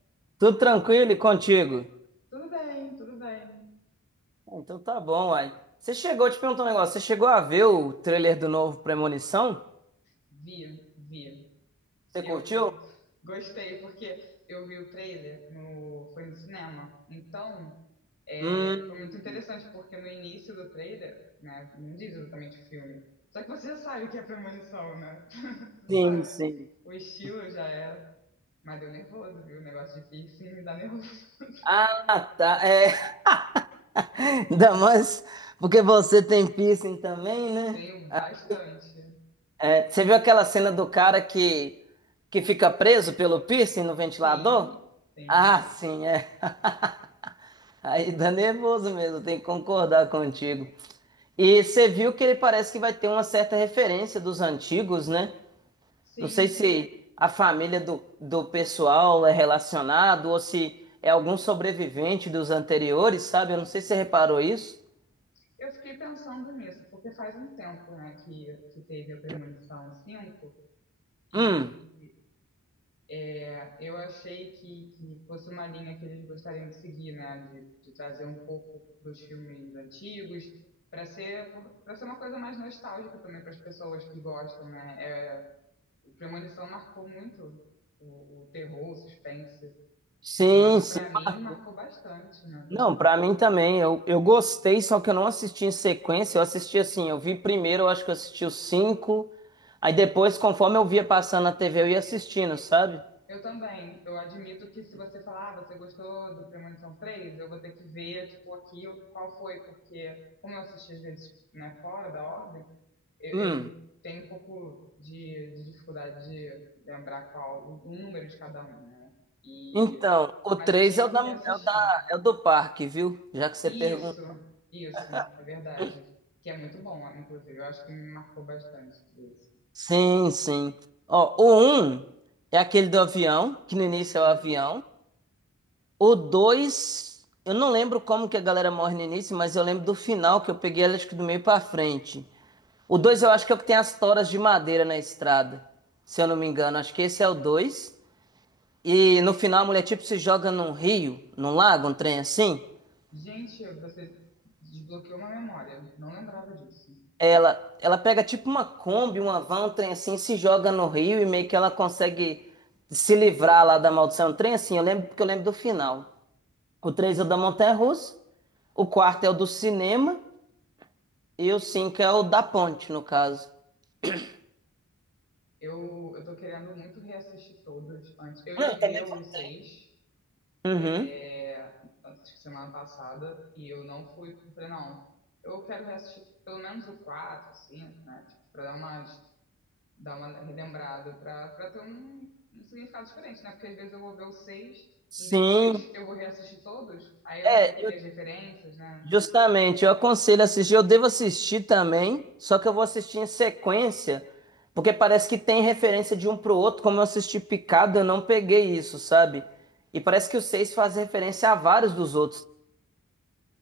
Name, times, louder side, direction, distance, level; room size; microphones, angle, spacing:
voice 1, 0.4-1.8 4.5-5.5 5.9-9.6 12.1-12.7 18.4-19.1 25.9-26.6 31.7-33.7 33.9-37.8 38.1-38.3 39.6-41.7 42.3-44.7 45.3-47.3 47.8-50.7 51.4-55.3 56.2-56.9 57.2-60.7 61.0-64.7 69.3-69.4 71.3-71.7 90.2-90.9 91.3-91.4 92.7-99.3 99.8-103.0 113.3-113.7 119.7-124.1 124.9-125.2 125.8-125.9 129.8-130.7 131.1-132.0 132.5-134.8 136.0-137.1 137.5-142.2 142.9-145.6 146.1-147.9 148.8-152.6 157.2-162.4 162.9-166.0 166.8-168.1 168.8-170.2 171.4-173.4 174.0-174.3 178.6-179.0 179.3-179.4 180.6-181.1 195.1-195.8 197.4-197.9 199.0-204.3 204.8-209.4 209.9-212.4, right 2 dB, 20° right, 0.8 m, -23 dB
voice 2, 2.3-3.7 10.3-11.4 12.2-12.9 13.2-17.7 18.3-23.0 23.3-26.2 26.8-28.0 28.6-31.6 37.7-39.2 44.2-44.7 45.2-45.6 56.1-56.6 65.6-68.6 68.9-70.5 71.3-72.1 73.1-80.5 80.9-85.5 86.0-87.6 88.0-89.7 90.5-93.0 103.3-112.6 113.2-113.7 114.0-119.1 119.4-120.0 120.6-121.9 123.6-124.4 124.7-126.0 126.4-129.3 133.9-134.5 153.1-154.2 154.4-157.0 175.6-179.9 180.8-185.0 185.4-188.3 188.5-189.2 190.0-194.9 195.2-199.1 199.4-199.5, left 1 dB, 50° left, 6.5 m, -41 dB
30.0 x 27.5 x 4.2 m
head